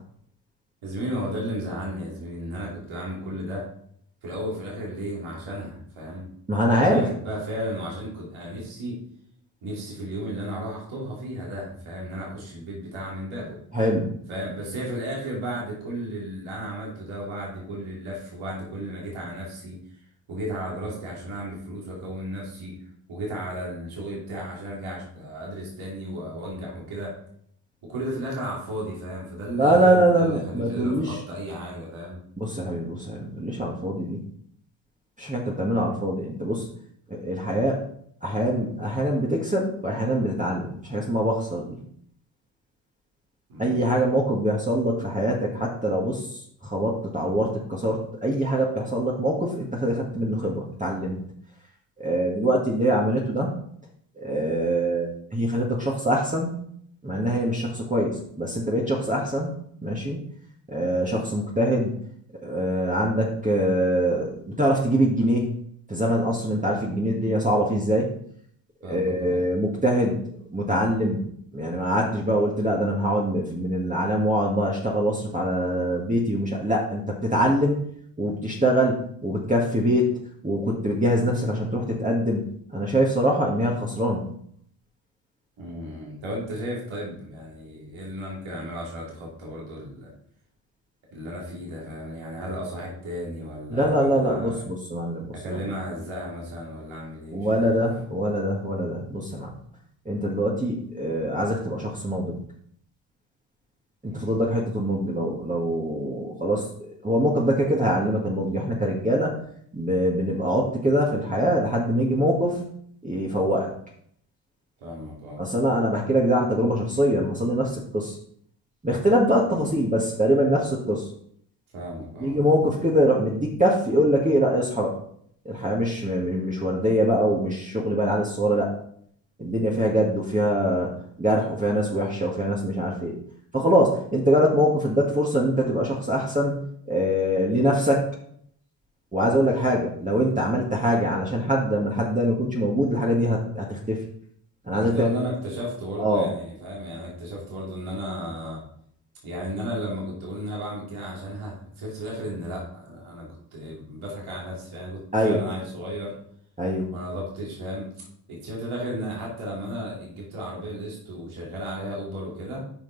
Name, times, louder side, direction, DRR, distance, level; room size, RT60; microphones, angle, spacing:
voice 1, 0.8-3.6 4.2-6.2 6.8-9.0 9.6-13.6 14.3-20.0 20.3-22.7 23.1-27.1 27.8-32.2 43.5-43.8 68.8-69.4 85.6-90.1 91.1-94.6 95.3-97.8 104.0-104.4 114.8-115.4 119.5-119.8 121.7-122.4 144.7-148.6 149.2-156.1 156.9-157.9 158.3-162.6, equal, 70° right, -3 dB, 3.2 m, -34 dB
voice 2, 6.5-7.1 13.7-14.1 29.6-31.2 32.4-34.2 35.2-36.7 37.1-37.8 38.2-41.8 43.6-51.2 52.0-53.5 54.2-56.6 57.0-59.6 59.8-60.2 60.7-61.9 62.4-65.5 65.9-68.1 68.9-70.2 70.5-71.2 71.5-77.8 78.2-80.1 80.4-82.4 82.7-84.3 93.7-95.3 95.5-95.6 97.3-99.6 100.0-102.4 104.0-109.3 109.7-112.6 113.0-113.7 115.4-118.2 118.8-121.1 122.2-124.9 125.4-128.7 129.4-133.2 133.5-136.6 136.9-138.0 139.1-144.0 144.7-145.1 146.0-146.3 155.1-155.4 156.6-156.9, equal, 15° right, -3 dB, 1.8 m, -23 dB
8.9 x 5.3 x 4.1 m, 0.65 s
supercardioid pair, 50°, 49 cm